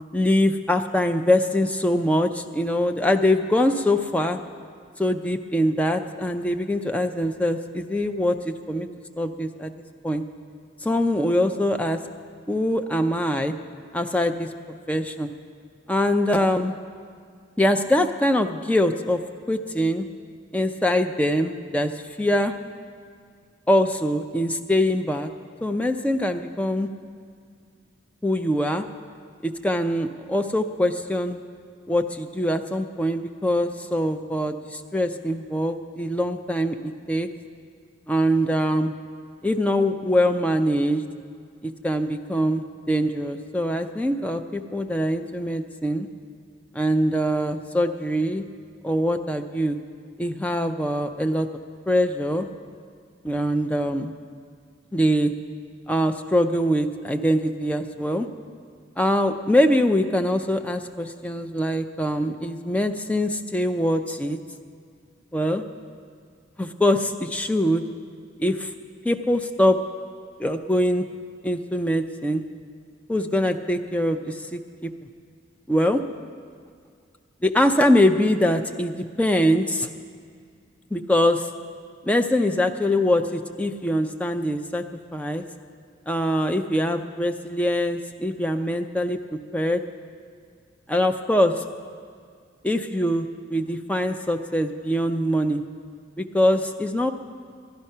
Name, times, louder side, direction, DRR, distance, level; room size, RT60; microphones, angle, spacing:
voice 1, 0.1-4.4 5.0-8.9 9.2-9.7 10.0-10.2 10.8-12.0 12.5-13.6 13.9-14.5 14.9-15.3 15.9-16.7 17.6-19.2 19.5-20.0 20.5-21.9 22.2-22.5 23.7-25.3 25.6-26.9 28.2-28.8 29.4-31.4 31.9-37.3 38.1-38.9 39.4-41.0 41.6-46.1 46.7-48.4 48.8-49.8 50.2-51.5 51.9-52.5 53.2-54.1 54.9-55.3 55.9-58.3 59.0-64.4 65.3-65.6 66.6-67.8 68.4-68.7 69.0-69.8 70.4-71.0 71.4-72.4 73.1-74.9 75.7-76.0 77.4-79.9 80.9-81.5 82.0-84.8 85.1-85.4 86.1-89.2 89.5-89.8 90.9-91.6 92.6-95.6 96.2-97.1, left 1 dB, 5° left, 5 dB, 0.4 m, -23 dB
12.0 x 11.5 x 5.5 m, 2.1 s
head